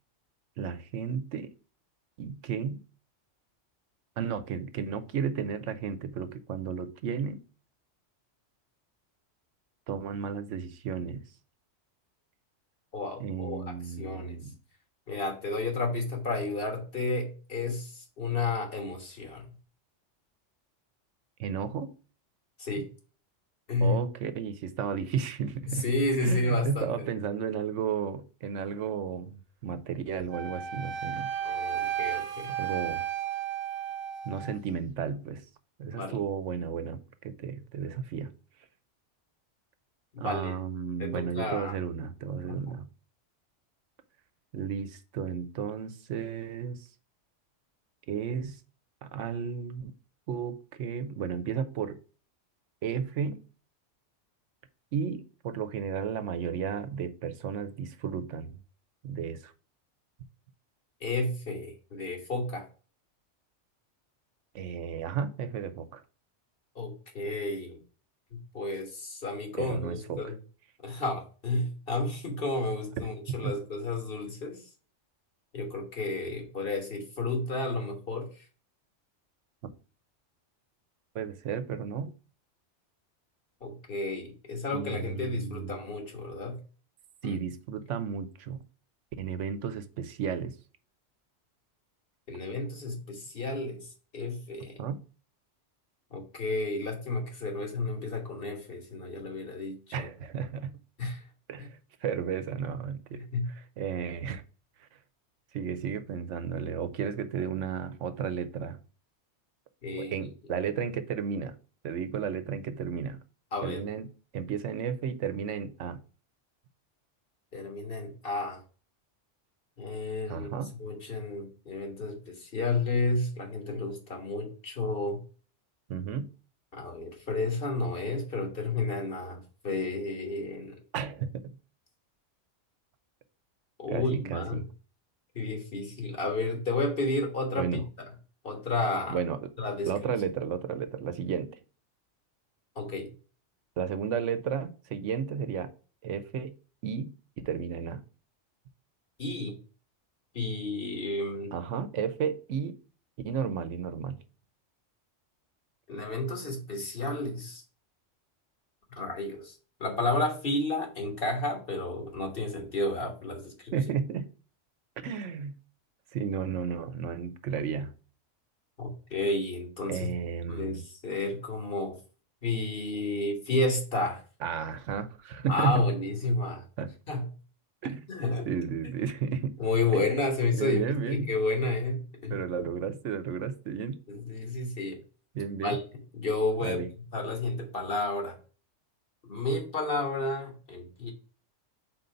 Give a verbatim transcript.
La gente que, ah, no, que, que no quiere tener la gente, pero que cuando lo tiene, toman malas decisiones. o, a- o Em, acciones. Mira, te doy otra pista para ayudarte. Es una emoción. ¿enojo? Sí. Ok, sí estaba difícil. Sí, sí, sí, Estaba bastante. pensando en algo, en algo material o algo así, no sé, ¿no? Ok, ok. Algo no sentimental, pues. Esa Vale, estuvo buena, buena, porque te, te desafía. vale. Te Am, bueno, yo te voy a hacer toca. una, te voy a hacer Ajá. una. Listo, entonces es algo que, bueno, empieza por F y por lo general la mayoría de personas disfrutan de eso. F de foca. Eh, ajá, F de foca, Ok. Pues a mí como pero me no es foca. gustan. Ajá. A mí como me gustan mucho las cosas dulces. Yo creo que podría decir fruta a lo mejor. Puede ser, pero no. Ok. Es algo que la gente disfruta Mm, mucho, ¿verdad? sí, disfruta mucho en eventos especiales. En eventos especiales, F. Ajá. Ok, lástima que cerveza no empieza con F, si no ya lo hubiera dicho. Cerveza, no, mentira. Eh, sigue, sigue pensándole. ¿O quieres que te dé una otra letra? En Eh, la letra en que termina. Te digo la letra en que termina. a ver, Termina en- empieza en F y termina en A. termina en A. Eh, lo Ajá. uso mucho en eventos especiales, la gente le gusta mucho. Ujú. A ver, fresa no es, pero termina en A. Fe- Uy, Casi, casi. man, qué difícil. A ver, te voy a pedir otra Bueno, pista, otra, bueno, otra la otra descripción. letra, la otra letra, la siguiente. Ok, La segunda letra siguiente sería F, I y termina en A. y, y mm, Ajá, F, I y normal, y normal. en eventos especiales, rayos. La palabra fila encaja, pero no tiene sentido, ¿verdad? Por las descripciones. Sí, no, no, no, no entraría. Ok, entonces puede Em, ser como fi- fiesta. ajá. Ah, buenísima. Sí, sí, sí, sí. Muy buena, se me hizo Bien, bien, difícil, qué bien. buena, ¿eh? Pero la lograste, la lograste bien. Sí, sí, sí. Bien, Vale, bien. yo voy a Dale. empezar la siguiente palabra. Mi palabra empieza.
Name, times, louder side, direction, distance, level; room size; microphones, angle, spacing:
voice 1, 0.6-1.5 2.2-2.8 4.2-7.4 9.9-11.3 13.2-14.5 21.4-21.9 23.8-25.8 26.2-31.3 32.5-33.0 34.2-35.4 35.8-38.3 40.2-42.9 44.5-46.9 48.1-48.6 49.1-49.9 50.3-52.0 52.8-53.4 54.9-58.5 59.0-59.5 64.5-66.0 69.5-70.2 73.3-73.5 81.1-82.1 84.7-85.7 87.2-88.6 89.2-90.5 94.8-95.0 99.9-100.8 101.5-103.2 103.8-104.4 105.5-108.8 110.0-111.5 111.8-113.2 113.6-114.1 114.3-116.0 120.3-120.7 125.9-126.3 130.9-131.6 133.9-134.7 137.6-137.8 139.1-139.5 139.9-141.5 143.8-145.7 146.0-146.5 146.8-148.0 151.5-152.8 153.2-154.2 163.7-164.3 165.0-165.6 166.1-168.0 169.9-170.8 174.4-175.8 176.8-176.9 177.8-178.1 178.5-179.6 179.9-180.0 180.5-181.3 182.3-184.0 185.3-185.8 186.6-186.9, right 7 dB, 80° right, 1.0 m, -33 dB
voice 2, 12.9-13.6 14.0-14.4 15.1-19.4 22.6-22.9 23.7-24.0 25.7-27.1 31.4-32.5 35.9-36.2 40.1-40.6 41.0-41.7 61.0-62.6 66.7-67.8 68.3-70.4 70.8-74.6 75.5-78.4 83.6-86.6 87.2-87.4 92.3-94.8 96.1-100.1 101.0-101.2 101.6-101.7 103.1-103.5 109.8-110.2 113.5-113.8 117.5-118.6 119.8-120.5 120.8-125.2 126.7-130.8 133.8-134.6 135.3-137.8 138.4-139.2 139.6-139.9 142.7-143.1 149.2-149.6 150.3-151.5 155.9-157.6 159.0-163.7 168.8-170.1 170.5-172.0 172.4-174.2 175.5-176.6 177.1-177.3 178.1-178.5 179.6-182.3 184.1-185.0 185.6-185.8 186.1-186.8 187.1-188.4 189.2-191.1, left 2 dB, 50° left, 1.6 m, -31 dB
Wind instrument woodwind instrument, 30.3-34.6, right 10 dB, 45° right, 0.6 m, -33 dB
4.3 x 3.9 x 5.5 m
omnidirectional pair, 1.2 m